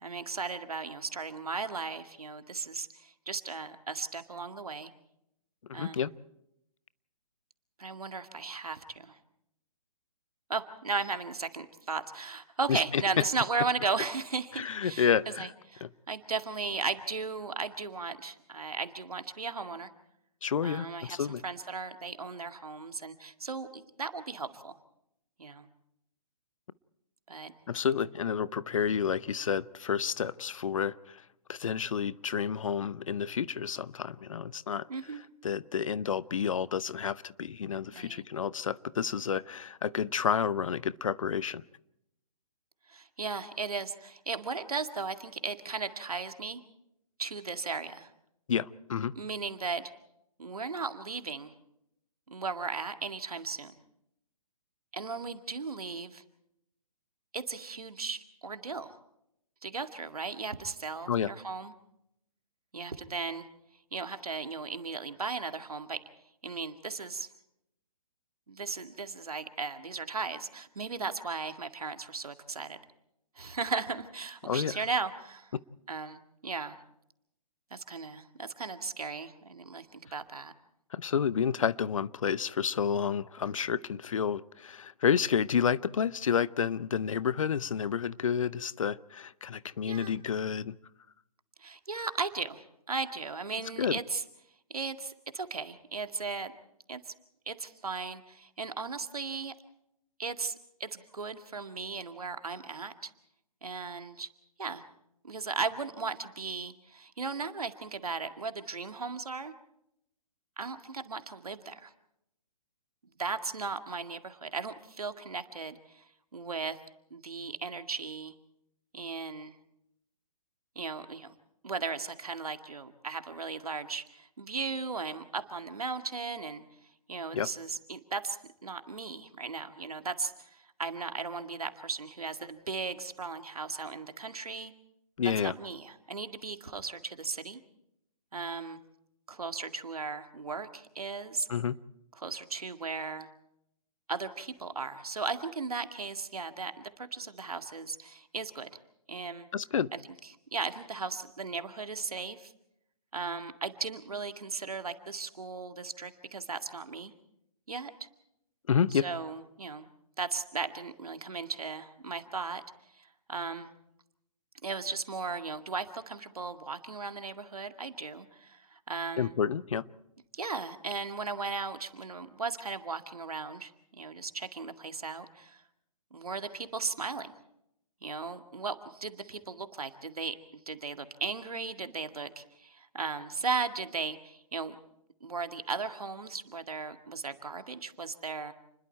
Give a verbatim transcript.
I'm excited about, you know, starting my life. You know, this is just a, a step along the way. Hmm. Yeah. Um, but I wonder if I have to. Oh, now I'm having second thoughts. Okay, no, this is not where I want to go. Yeah. Because I, Yeah. I definitely, I do, I do want, I, I do want to be a homeowner. Sure. Yeah. Um, I have some Absolutely. friends that are, they own their homes, and so that will be helpful, you know. But Absolutely. And it'll prepare you, like you said, first steps for potentially dream home in the future sometime. You know, it's not hmm the the end all be all doesn't have to be. You know, the future right, can hold stuff, but this is a, a good trial run, a good preparation. yeah, it is. It what it does though, I think it kind of ties me to this area, Yeah. Hmm. meaning that we're not leaving where we're at anytime soon. And when we do leave, it's a huge ordeal to go through, right? You have to Oh sell yeah. your home. You have to then, you don't have to, you know, immediately buy another home. But I mean, this is, this is, this is like, uh, these are ties. Maybe that's why my parents were so excited. Oh, Oh, she's yeah. here now. Um, yeah, that's kind of, that's kind of scary. I didn't really think about that. Absolutely. Being tied to one place for so long, I'm sure can feel very scary. Do you like the place? Do you like the the neighborhood? Is the neighborhood good? Is the kind of community Yeah, good? yeah, I do. I do. I That's mean, good. it's, it's, it's okay. It's a, it's, it's fine. And honestly, It's it's good for me and where I'm at, and yeah, because I wouldn't want to be, you know, now that I think about it, where the dream homes are, I don't think I'd want to live there. That's not my neighborhood. I don't feel connected with the energy in, you know, you know, whether it's like kind of like, you know, I have a really large view, I'm up on the mountain, and you know, this Yep. is it- that's not me right now. You know, that's I'm not. I don't want to be that person who has the big sprawling house out in the country. Yeah, That's yeah. not me. I need to be closer to the city, um, closer to where work is, Hmm. closer to where other people are. So I think in that case, yeah, that the purchase of the house is is good. Um, That's good. I think, yeah, I think the house, the neighborhood is safe. Um, I didn't really consider like the school district because that's not me yet. Hmm. Yep. So you know, that's that didn't really come into my thought. Um, it was just more, you know, do I feel comfortable walking around the neighborhood? I do. Um, Important. Yep. yeah, and when I went out, when I was kind of walking around, you know, just checking the place out, were the people smiling? You know, what did the people look like? Did they did they look angry? Did they look um, sad? Did they, you know, were the other homes? Were there was there garbage? Was there?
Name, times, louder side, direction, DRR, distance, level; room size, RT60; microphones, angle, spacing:
voice 1, 0.0-4.9 5.7-6.1 7.8-9.2 10.5-19.9 20.6-24.8 25.4-25.7 27.3-27.5 34.9-35.2 37.9-38.2 42.9-46.6 47.2-48.1 49.1-49.9 50.4-51.5 52.3-53.7 54.9-56.2 57.3-59.0 59.6-61.7 62.7-63.5 63.9-66.0 66.4-67.3 68.5-72.8 73.4-75.5 75.9-76.8 77.7-80.5 89.9-90.1 91.6-94.2 94.7-96.5 96.9-97.1 97.5-99.5 100.2-103.1 103.6-104.3 104.6-104.8 105.2-109.5 110.6-111.9 113.2-116.0 116.3-116.8 117.1-118.3 118.9-119.6 120.8-121.3 121.6-126.6 127.1-128.4 128.6-134.7 135.2-137.6 138.3-138.8 139.3-141.5 142.2-143.3 144.1-148.8 149.1-149.5 149.9-150.0 150.5-152.5 153.1-157.1 157.7-157.9 158.9-159.9 160.2-162.6 162.9-163.7 164.6-169.4 170.3-175.6 176.1-177.3 178.0-184.8 185.2-188.5, right 4 dB, 75° right, 8 dB, 2.0 m, -36 dB
voice 2, 5.7-6.1 12.7-13.0 14.6-15.5 15.8-15.9 20.4-21.4 27.7-31.2 31.5-34.9 35.4-41.6 48.5-49.1 61.1-61.3 74.4-74.7 80.9-90.8 93.8-94.0 127.3-127.5 135.2-135.5 141.5-141.8 149.5-149.9 158.7-159.1 169.2-169.8, left 7 dB, 60° left, 19 dB, 0.8 m, -30 dB
29.5 x 21.5 x 4.5 m, 0.80 s
figure-of-eight pair, 130°, 19 cm